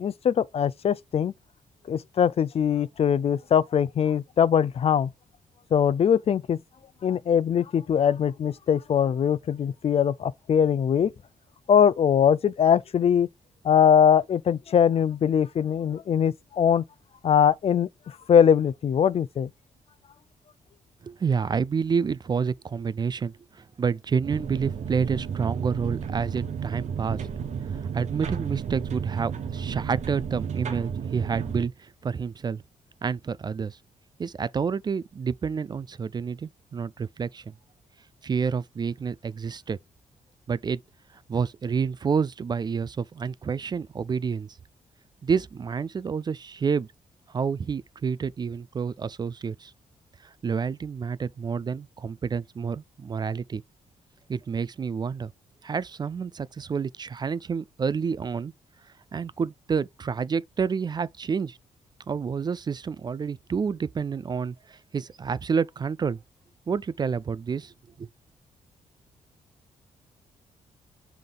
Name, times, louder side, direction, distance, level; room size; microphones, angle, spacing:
voice 1, 0.0-1.3 1.9-5.1 5.7-6.6 7.0-11.1 11.7-13.3 13.6-16.8 17.2-19.5, left 8 dB, 50° left, 0.5 m, -22 dB
voice 2, 21.0-27.3 27.9-32.6 33.0-33.8 34.2-37.5 38.2-39.8 40.5-40.8 41.3-44.5 45.2-46.9 47.3-49.7 50.2-53.6 54.3-55.3 55.6-58.5 59.1-61.6 62.1-66.2 66.7-67.7 68.0-68.1, right 6 dB, 30° right, 0.4 m, -29 dB
sound 1, 24.2-31.7, right 7 dB, 60° right, 1.2 m, -32 dB
7.5 x 3.4 x 3.9 m
cardioid pair, 105°, 13 cm